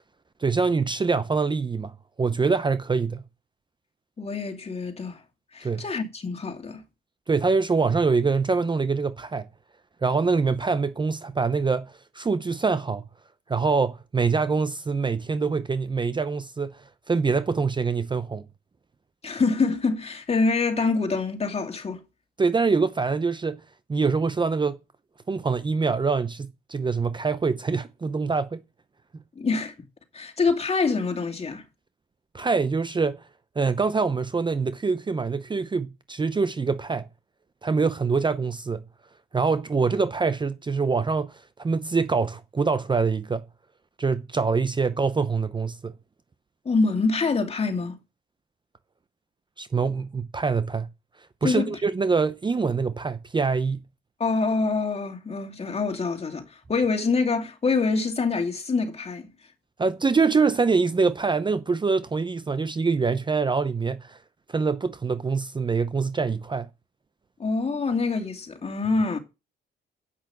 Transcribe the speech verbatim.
对，相当于吃两方的利益嘛，我觉得还是可以的。我也觉得对，这还挺好的。对，他就是网上有一个人专门弄了一个这个派，然后那个里面派的公司，他把那个数据算好，然后每家公司每天都会给你，每一家公司分别在不同时间给你分红。那个当股东的好处。对，但是有个烦的就是你有时候会收到那个疯狂的 email，让你去这个什么开会参加股东大会。这个派是什么东西啊？派就是，嗯，刚才我们说的你的 Q Q Q 嘛，你的 Q Q Q 其实就是一个派，他们有很多家公司，然后我这个派是就是网上他们自己搞出鼓捣出来的一个，就是找了一些高分红的公司。哦，门派的派吗？什么派的派，不是，就是派。就是那个英文那个派，P I E。哦哦哦哦哦，行啊，我知道，我知道，知道。我以为是那个，我以为是三点一四那个派。啊，对，就就是三点意思那个派，那个不是说的是同一个意思吗？就是一个圆圈，然后里面分了不同的公司，每个公司占一块。哦，那个意思，嗯。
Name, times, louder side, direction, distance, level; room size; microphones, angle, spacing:
voice 1, 0.4-1.9 2.2-3.2 5.6-5.8 7.3-9.5 10.0-13.0 13.5-18.4 22.4-23.6 23.9-24.8 25.3-28.6 32.3-33.2 33.6-37.0 37.6-38.8 39.3-43.4 44.0-45.9 49.6-50.9 51.4-53.8 59.8-64.2 64.5-66.7, right 4 dB, 25° right, 0.7 m, -24 dB
voice 2, 4.2-5.2 5.5-6.8 19.2-22.0 29.4-29.7 30.1-31.6 46.6-48.0 51.4-51.7 54.2-59.2 67.4-69.2, left 4 dB, 30° left, 2.5 m, -25 dB
8.7 x 5.8 x 7.7 m
cardioid pair, 90°, 20 cm